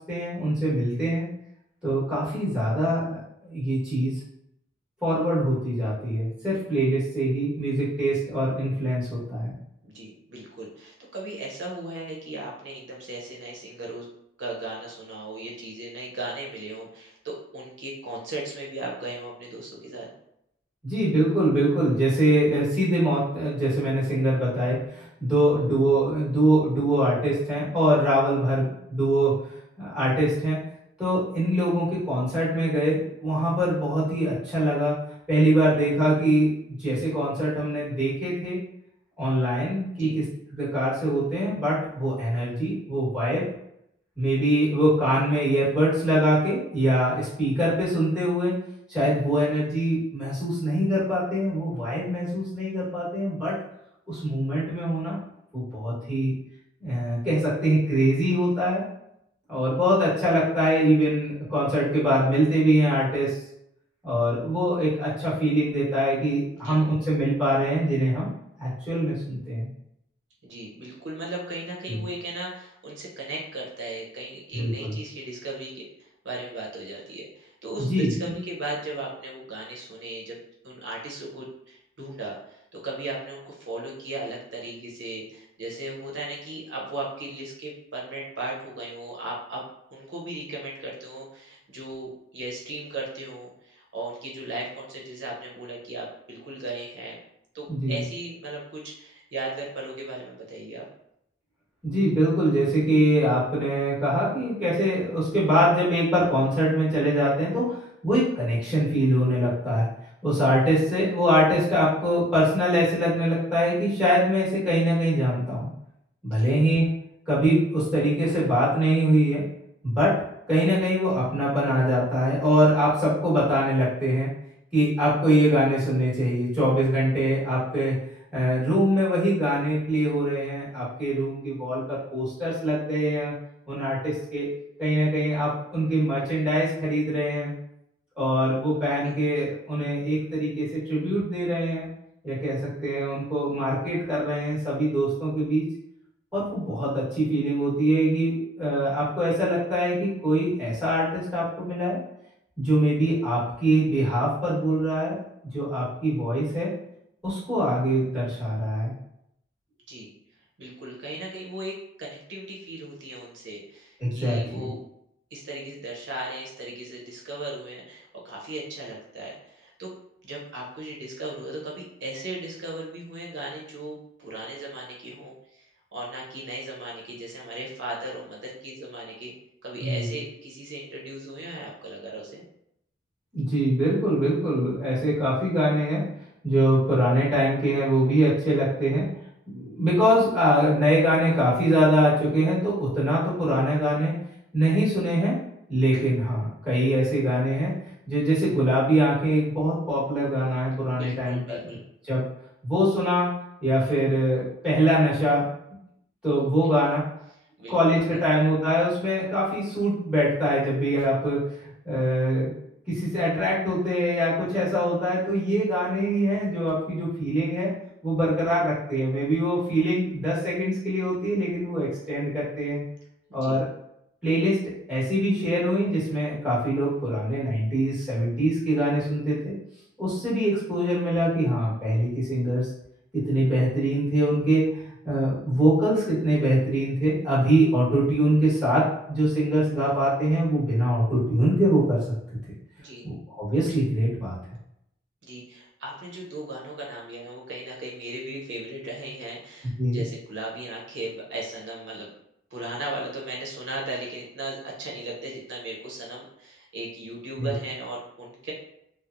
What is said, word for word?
हैं, उनसे मिलते हैं, तो काफ़ी ज़्यादा अ, ये चीज़ फॉरवर्ड होती जाती है। सिर्फ़ प्लेलिस्ट से ही म्यूज़िक टेस्ट और इन्फ्लुएंस होता है। जी, बिल्कुल। तो कभी ऐसा हुआ है कि आपने एकदम से ऐसे नए सिंगरों का गाना सुना हो, ये चीज़ें नए गाने मिले हों, तो उनके कॉन्सर्ट्स में भी आप गए हों अपने दोस्तों के साथ? जी, बिल्कुल, बिल्कुल। जैसे अ, सीधे मौत अ, जैसे मैंने सिंगर बताए, दो डुओ अ, डुओ डुओ आर्टिस्ट हैं और रावल भर डुओ अ, आर्टिस्ट हैं। तो इन लोगों के कॉन्सर्ट में गए, वहाँ पर बहुत ही अच्छा लगा। पहली बार देखा कि जैसे कॉन्सर्ट हमने देखे थे ऑनलाइन कि जी, किस प्रकार से होते हैं, बट वो एनर्जी, वो वाइब मेबी वो कान में ईयरबड्स लगा के या स्पीकर पे सुनते हुए शायद वो एनर्जी महसूस नहीं कर पाते हैं, वो वाइब महसूस नहीं कर पाते हैं, बट उस मोमेंट में होना वो बहुत ही अ, कह सकते हैं क्रेज़ी होता है और बहुत अच्छा लगता है। इवन कॉन्सर्ट के बाद मिलते भी हैं आर्टिस्ट और वो एक अच्छा फीलिंग देता है कि हम जी। उनसे मिल पा रहे हैं जिन्हें हम एक्चुअल में सुनते हैं। जी, बिल्कुल, मतलब कहीं न कहीं जी, वो एक है ना, उनसे कनेक्ट करता है, कहीं एक नई बिल्कुल। चीज़ की डिस्कवरी के बारे में बात हो जाती है। तो उस जी। डिस्कवरी के बाद जब आपने वो गाने सुने, जब उन आर्टिस्टों को ढूँढा, तो कभी आपने उनको फ़ॉलो किया अलग तरीके से? जैसे होता है ना कि अब वो आपकी लिस्ट के परमानेंट पार्ट हो गए हों, आप अब उनको भी रिकमेंड करते हो, जो या स्ट्रीम करते हो, और उनके जो लाइव कॉन्सर्ट जैसे आपने बोला कि आप बिल्कुल गए हैं। तो जी। ऐसी मतलब कुछ यादगार पलों के बारे में बताइए आप? जी, बिल्कुल, जैसे कि आपने कहा कि कैसे उसके बाद जब एक बार कॉन्सर्ट में चले जाते हैं, तो वो एक कनेक्शन फ़ील होने लगता है, उस आर्टिस्ट से। वो आर्टिस्ट आपको पर्सनल ऐसे लगने लगता है कि शायद मैं इसे कहीं न कहीं जानता हूँ। भले जी, ही कभी उस तरीके से बात नहीं हुई है, बट कहीं न कहीं वो अपनापन आ जाता है और आप सबको बताने लगते हैं कि आपको ये गाने सुनने चाहिए। चौबीस घंटे आपके अ, रूम में वही गाने प्ले हो रहे हैं, आपके रूम की वॉल पर पोस्टर्स लग गए हैं उन आर्टिस्ट के, कहीं न कहीं आप उनके मर्चेंडाइज़ खरीद रहे हैं और वो पहन के बिल्कुल। उन्हें एक तरीके से ट्रिब्यूट दे रहे हैं या कह सकते हैं उनको मार्केट कर रहे हैं सभी दोस्तों के बीच। और वो बहुत अच्छी फीलिंग होती है कि अ, आपको ऐसा लगता है कि कोई ऐसा आर्टिस्ट आपको मिला है जो मे बी आपके बिहाफ़ पर बोल रहा है, जो आपकी वॉइस है, उसको आगे दर्शा रहा है। जी, बिल्कुल, कहीं न कहीं वो एक कनेक्टिविटी फ़ील होती है उनसे, कि वो एग्ज़ैक्टली। इस तरीके से दर्शा रहे हैं, इस तरीके से डिस्कवर हुए हैं, और काफ़ी अच्छा लगता है। तो जब आपको ये डिस्कवर हुआ, तो कभी ऐसे डिस्कवर भी हुए हैं गाने जो पुराने ज़माने के हों और ना कि नए ज़माने के, जैसे हमारे फादर और मदर के ज़माने के, कभी जी। ऐसे किसी से इंट्रोड्यूस हुए हैं आप कलाकारों से? जी, बिल्कुल, बिल्कुल, ऐसे काफ़ी गाने हैं, जो पुराने टाइम के हैं, वो भी अच्छे लगते हैं। बिकॉज़ अ, नए गाने काफ़ी ज़्यादा आ चुके हैं, तो उतना तो पुराने गाने नहीं सुने हैं, लेकिन हाँ, कई ऐसे गाने हैं, जो जैसे गुलाबी आँखें एक बहुत पॉपुलर गाना है पुराने टाइम बिल्कुल, का, बिल्कुल। जब वो सुना या फिर पहला नशा, तो वो बिल्कुल, गाना बिल्कुल, कॉलेज का बिल्कुल। टाइम होता है, उसमें काफ़ी सूट बैठता है जब भी आप अ, किसी से अट्रैक्ट होते हैं या कुछ ऐसा होता है, तो ये गाने ही हैं जो आपकी जो फीलिंग है, वो बरकरार रखते हैं। मेबी वो फीलिंग दस सेकंड्स के लिए होती है, लेकिन वो एक्सटेंड करते हैं जी, और प्लेलिस्ट ऐसी भी शेयर हुई जिसमें काफ़ी लोग पुराने नाइंटीज़, सेवेंटीज़ के गाने सुनते थे। उससे भी एक्सपोज़र मिला कि हाँ, पहले के सिंगर्स कितने बेहतरीन थे, उनके अ, वोकल्स कितने बेहतरीन थे। अभी ऑटो ट्यून के साथ जो सिंगर्स गा पाते हैं, वो बिना ऑटो ट्यून के वो कर सकते थे। जी। वो ऑब्वियसली ग्रेट बात है। जी, आपने जो दो गानों का नाम लिया ना, वो कहीं न कहीं मेरे भी फ़ेवरेट रहे हैं। जी, जैसे गुलाबी आँखें ब ए सनम, मतलब पुराना वाला तो मैंने सुना था, लेकिन इतना अच्छा नहीं लगता जितना मेरे को सनम। एक यूट्यूबर जी, हैं और उनके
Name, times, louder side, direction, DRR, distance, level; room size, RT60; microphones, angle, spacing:
voice 1, 0.1-1.3 1.8-4.2 5.0-9.5 20.8-29.3 29.8-30.6 31.0-34.9 35.3-38.6 39.2-40.2 40.5-43.4 44.2-48.5 48.9-53.5 54.1-55.2 55.5-56.3 56.8-58.8 59.5-63.4 64.0-68.3 68.6-69.7 71.9-72.0 74.5-74.9 77.8-78.1 97.7-98.0 101.8-107.8 108.0-109.9 110.2-115.7 116.2-116.9 117.3-119.4 119.8-120.1 120.5-124.3 124.7-127.9 128.3-133.3 133.7-134.5 134.8-137.5 138.2-141.9 142.2-145.6 146.3-152.0 152.6-155.2 155.5-156.7 157.2-158.9 164.0-164.7 179.8-180.1 183.3-186.0 186.4-189.1 189.5-194.1 194.5-195.4 195.7-197.7 198.1-201.6 202.0-202.2 202.6-203.3 203.6-205.5 206.2-207.0 207.7-212.5 212.9-217.7 218.0-222.8 223.3-223.6 224.2-224.6 224.9-229.5 230.0-232.7 233.1-242.0 243.0-244.4 249.8-250.0 257.4-257.5, right 1 dB, 5° right, -10 dB, 1.2 m, -23 dB
voice 2, 9.8-14.1 14.4-20.1 39.9-40.2 66.5-66.8 70.4-80.4 80.6-89.6 89.9-97.2 97.5-100.9 116.4-116.5 139.0-139.1 159.9-160.1 160.6-164.8 165.3-169.9 170.2-175.7 175.9-179.3 179.6-182.4 200.9-201.8 207.6-207.8 208.1-208.2 223.3-223.6 242.8-243.1 245.2-252.1 252.5-258.5, right 2 dB, 85° right, -2 dB, 0.7 m, -37 dB
3.0 x 2.0 x 2.5 m, 0.75 s
head